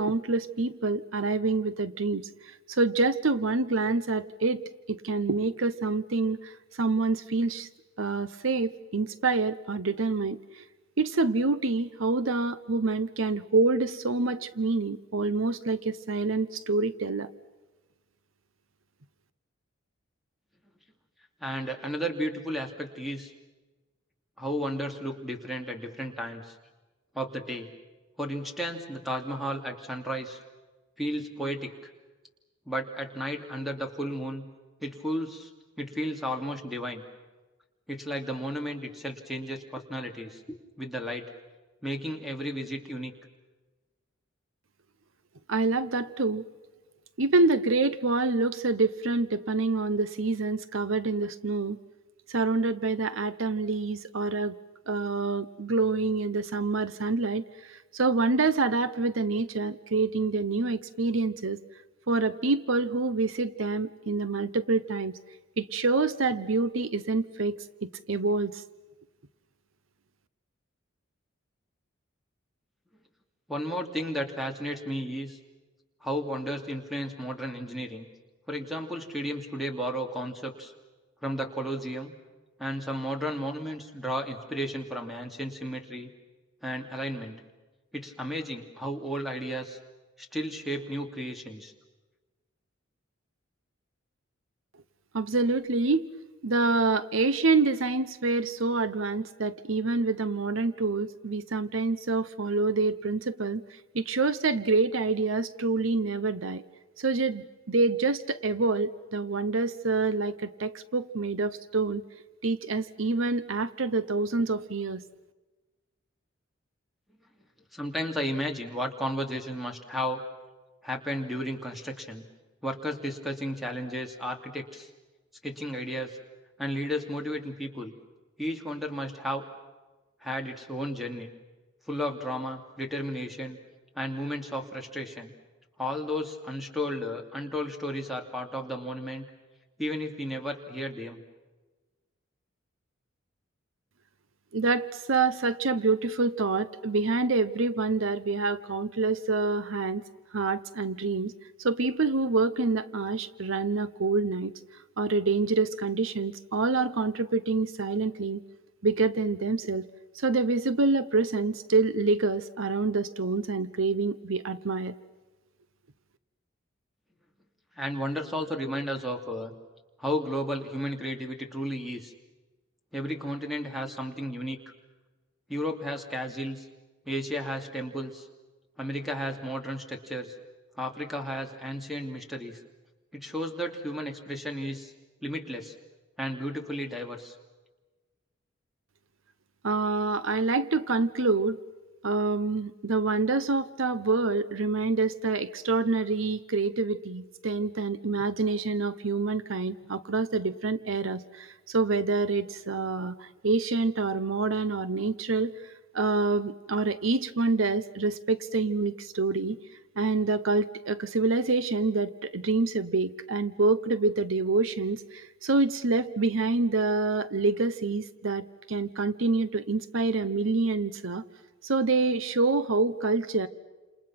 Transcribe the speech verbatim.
countless people arriving with their dreams. So just a one glance at it, it can make a something someone feels uh, safe, inspired, or determined. It's a beauty how the woman can hold so much meaning, almost like a silent storyteller. And another beautiful aspect is how wonders look different at different times of the day. For instance, the Taj Mahal at sunrise feels poetic, but at night under the full moon, it feels it feels almost divine. It's like the monument itself changes personalities with the light, making every visit unique. I love that too. Even the Great Wall looks uh, different depending on the seasons, covered in the snow, surrounded by the autumn leaves or uh, uh, glowing in the summer sunlight. So wonders adapt with the nature, creating the new experiences for a people who visit them in the multiple times. It shows that beauty isn't fixed; it evolves. One more thing that fascinates me is how wonders influence modern engineering. For example, stadiums today borrow concepts from the Colosseum, and some modern monuments draw inspiration from ancient symmetry and alignment. It's amazing how old ideas still shape new creations. Absolutely. The Asian designs were so advanced that even with the modern tools, we sometimes uh, follow their principle. It shows that great ideas truly never die. So ju- they just evolve. The wonders, uh, like a textbook made of stone, teach us even after the thousands of years. Sometimes I imagine what conversation must have happened during construction. Workers discussing challenges, architects sketching ideas, and leaders motivating people. Each wonder must have had its own journey, full of drama, determination, and moments of frustration. All those untold, uh, untold stories are part of the monument, even if we never hear them. That's uh, such a beautiful thought. Behind every wonder, we have countless uh, hands, hearts, and dreams. So, people who work in the ash, run uh, cold nights, or uh, dangerous conditions, all are contributing silently, bigger than themselves. So, the visible uh, presence still lingers around the stones and craving we admire. And wonders also remind us of uh, how global human creativity truly is. Every continent has something unique. Europe has castles, Asia has temples, America has modern structures, Africa has ancient mysteries. It shows that human expression is limitless and beautifully diverse. Uh, I like to conclude um, the wonders of the world remind us the extraordinary creativity, strength, and imagination of humankind across the different eras. So, whether it's uh, ancient or modern or natural, um, or each wonders respects the unique story and the cult, uh, civilization that dreams are big and worked with the devotions, so it's left behind the legacies that can continue to inspire a millions uh, so they show how culture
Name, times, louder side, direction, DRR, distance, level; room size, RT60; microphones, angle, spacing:
voice 1, 0.0-2.3 2.7-4.6 4.9-6.5 6.8-7.7 8.0-10.4 11.0-17.3 45.5-46.4 47.2-51.8 52.3-54.6 54.9-61.6 62.1-65.2 65.6-68.6 95.1-96.1 96.4-103.6 103.9-106.6 107.0-112.0 112.4-115.0 144.5-150.0 150.3-151.3 151.6-154.5 155.0-158.4 158.8-159.8 160.1-165.0 189.6-191.6 192.0-205.5 205.9-209.6 210.0-221.2 221.6-223.5, right 3 dB, 85° right, 14 dB, 1.0 m, -27 dB
voice 2, 21.4-23.3 24.4-26.5 27.1-27.7 28.2-30.4 31.0-31.9 32.7-34.5 34.8-35.5 35.8-37.0 37.9-41.2 41.8-43.1 73.5-75.4 76.0-78.1 78.5-80.7 81.2-82.1 82.6-86.1 86.6-87.4 87.9-89.8 90.3-91.7 117.7-120.2 120.8-122.2 122.6-124.9 125.4-126.2 126.6-127.9 128.4-129.5 130.2-131.3 131.9-133.6 133.9-135.3 135.8-139.2 139.8-141.2 167.7-169.5 170.0-172.1 172.9-174.6 175.5-176.7 177.1-178.3 178.8-180.4 180.8-182.6 183.1-184.9 185.2-185.7 186.2-187.4, equal, ahead, 3 dB, 2.8 m, -33 dB
30.0 x 28.0 x 6.0 m, 1.2 s
head